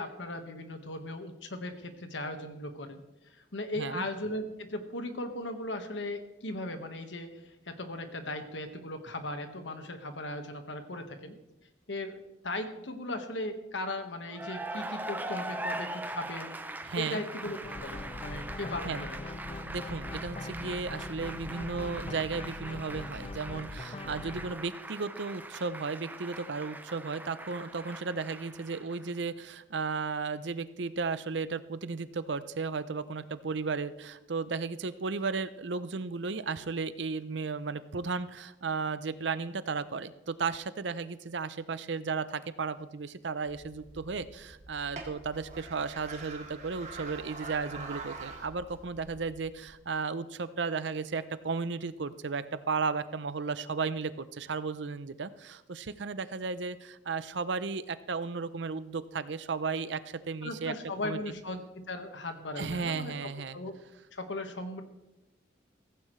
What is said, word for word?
আপনারা বিভিন্ন ধর্মীয় উৎসবের ক্ষেত্রে যে আয়োজনগুলো করেন, মানে এই হ্যাঁ। আয়োজনের ক্ষেত্রে পরিকল্পনাগুলো আসলে কিভাবে? মানে এই যে এত বড় একটা দায়িত্ব, এতগুলো খাবার, এত মানুষের খাবার আয়োজন আপনারা করে থাকেন। এর দায়িত্বগুলো আসলে কারা মানে এই যে কি, কি করতে হবে, কবে কি খাবেন, এই হ্যাঁ। দায়িত্বগুলো মানে কে পালন হ্যাঁ। করে? দেখুন এটা হচ্ছে গিয়ে আসলে বিভিন্ন জায়গায় বিভিন্নভাবে হয়। যেমন আ যদি কোনো ব্যক্তিগত উৎসব হয়, ব্যক্তিগত কারো উৎসব হয় তাখন তখন সেটা দেখা গিয়েছে যে ওই যে, যে আ যে ব্যক্তিটা আসলে এটার প্রতিনিধিত্ব করছে হয়তোবা কোনো একটা পরিবারের। তো দেখা গেছে ওই পরিবারের লোকজনগুলোই আসলে এই মে মানে প্রধান আ যে প্ল্যানিংটা তারা করে। তো তার সাথে দেখা গেছে যে আশেপাশের যারা থাকে পাড়া-প্রতিবেশী তারা এসে যুক্ত হয়ে আ তো তাদেরকে স সাহায্য সহযোগিতা করে উৎসবের এই যে, যে আয়োজনগুলো করে থাকে। আবার কখনো দেখা যায় যে আ উৎসবটা দেখা গেছে একটা কমিউনিটি করছে বা একটা পাড়া বা একটা মহল্লার সবাই মিলে করছে সার্বজনীন যেটা। তো সেখানে দেখা যায় যে আ সবারই একটা অন্য রকমের উদ্যোগ থাকে। সবাই একসাথে মানে মিশে আসলে একটা সবাই মিলে কমিটি সহযোগিতার হাত বাড়ায়, তাই না? হ্যাঁ, মানে হ্যাঁ, হ্যাঁ। সকল সকলের সম্মত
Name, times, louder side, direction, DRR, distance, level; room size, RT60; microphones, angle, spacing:
voice 1, 0.0-3.0 3.3-11.4 11.9-16.6 17.0-19.2 60.4-63.1 63.5-63.7 64.1-64.8, left 1 dB, 85° left, 6 dB, 1.6 m, -38 dB
Cheering / Applause, 14.2-29.2, right 1 dB, 10° right, 0.6 m, -41 dB
voice 2, 16.8-17.2 18.8-19.0 19.7-60.7 61.0-61.2 62.6-63.6, right 4 dB, 75° right, 14 dB, 0.6 m, -34 dB
sound 1, 17.6-24.5, left 2 dB, 30° left, 0.5 m, -41 dB
Wooden wheel, 43.5-49.7, right 3 dB, 40° right, 2.1 m, -45 dB
15.5 x 15.5 x 3.2 m, 0.94 s
head